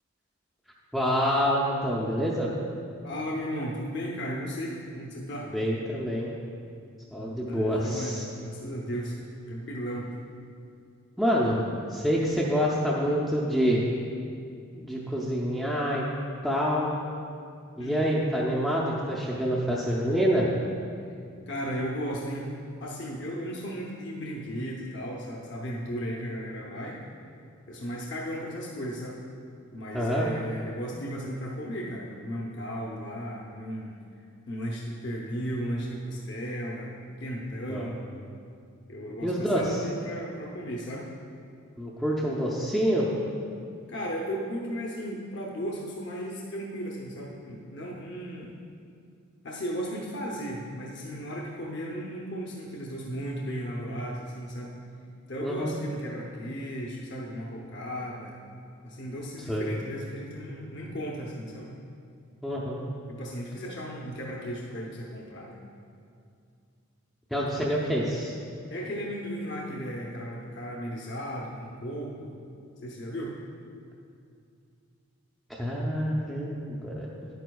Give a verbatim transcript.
Fala, Vitão, beleza? Fala, meu irmão, tudo bem, cara? E você? Como que você tá? Bem também, só de Tá joia, boas. graças a Deus, tranquilão. Mano, sei que você gosta muito de, de cozinhar e tal. E aí, tá animado que tá chegando a festa junina? Cara, eu gosto, hein? Assim, eu, eu não sou muito de brinquedo e tal, essa, essa aventura aí que a galera vai. Eu sou mais cagão pra essas coisas, sabe? Mas Aham. é, eu gosto de ir bastante pra comer, cara. Comer um caldo lá, comer um, um lanche de pernil, um lanche de costela, Ó. quentão. Eu, eu E gosto os bastante de doces? ir pra, pra comer, sabe? Não curte um docinho? Cara, eu curto, mas assim, pra doce eu sou mais tranquilo, assim, sabe? Não, não. Assim, eu gosto muito de fazer, mas assim, na hora de comer eu não, não como assim, aqueles doces muito bem elaborados, assim, sabe? Então eu Uhum. gosto de um quebra-queixo, sabe? De uma cocada, assim, doces Sei. diferentes mesmo que a gente não, não encontra, assim, sabe? Uhum. Tipo assim, é difícil achar um, um quebra-queixo por aí pra você comprar, né? Eu não sei nem o que é isso. É aquele amendoim lá que ele é cara- caramelizado, com coco, não sei se você já viu. Caramba.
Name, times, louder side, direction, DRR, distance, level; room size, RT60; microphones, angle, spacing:
voice 1, 0.9-2.5 5.5-6.3 7.1-8.2 11.2-11.6 11.9-13.9 14.7-16.1 16.4-16.9 17.8-20.5 29.9-30.3 37.7-38.0 39.2-39.8 41.8-43.1 55.4-55.7 59.5-59.7 62.4-62.8 67.3-68.3 75.5-77.1, equal, ahead, -5 dB, 0.5 m, -27 dB
voice 2, 3.0-5.5 7.2-9.2 9.5-10.1 17.8-18.2 21.5-22.5 22.8-27.0 27.7-29.2 29.7-33.9 34.5-36.9 37.2-38.0 38.9-41.1 43.9-48.5 49.4-54.8 55.3-58.4 58.8-61.7 63.1-65.6 67.5-67.6 68.7-72.3 72.8-73.4, equal, 50° left, -2 dB, 0.7 m, -35 dB
10.5 x 9.2 x 2.3 m, 2.4 s
head